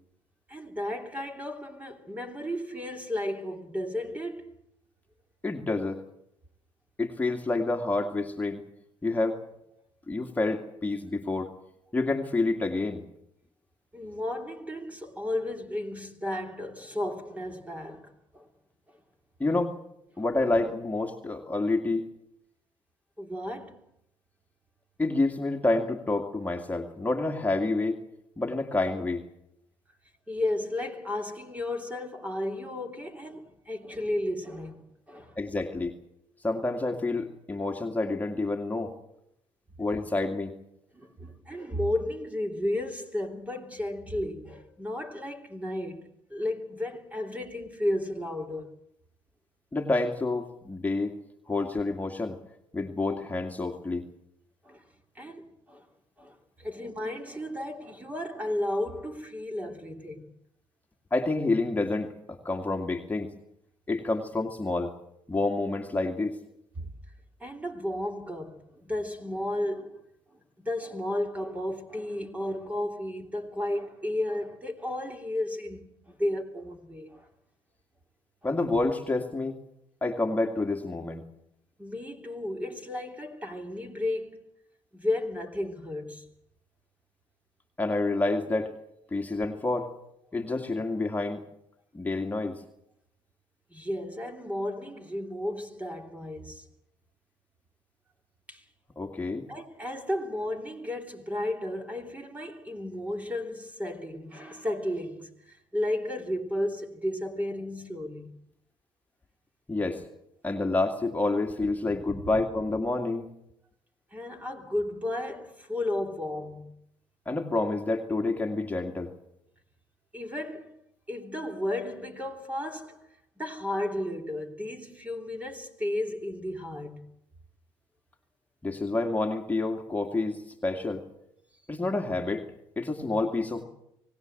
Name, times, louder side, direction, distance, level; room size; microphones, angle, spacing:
voice 1, 0.5-4.6 13.9-18.5 23.2-23.8 30.3-35.4 40.9-48.7 54.6-54.8 55.1-55.8 56.2-56.4 56.6-60.3 66.8-66.9 67.4-70.0 70.3-77.3 81.8-84.5 84.9-86.3 93.7-96.7 98.5-98.6 99.5-108.3 111.8-112.4 114.1-116.7 120.1-120.8 121.1-123.1 123.4-127.1, left 1 dB, 15° right, 3.0 m, -33 dB
voice 2, 5.4-6.0 7.0-8.6 9.0-9.4 10.1-11.5 11.9-13.0 19.4-19.8 20.2-22.1 25.0-28.0 28.4-29.3 35.4-35.9 36.4-38.9 39.8-40.6 49.7-51.1 51.5-52.4 52.7-54.0 61.1-63.3 63.9-64.9 65.3-66.4 78.4-79.6 80.0-81.2 87.8-88.7 89.1-89.9 90.3-91.4 91.9-92.6 99.0-99.5 109.7-110.1 110.4-113.3 117.3-119.1 128.6-131.0 131.7-132.5 132.8-133.6, left 2 dB, 15° left, 2.2 m, -28 dB
25.0 x 18.5 x 7.9 m
cardioid pair, 95°, 10 cm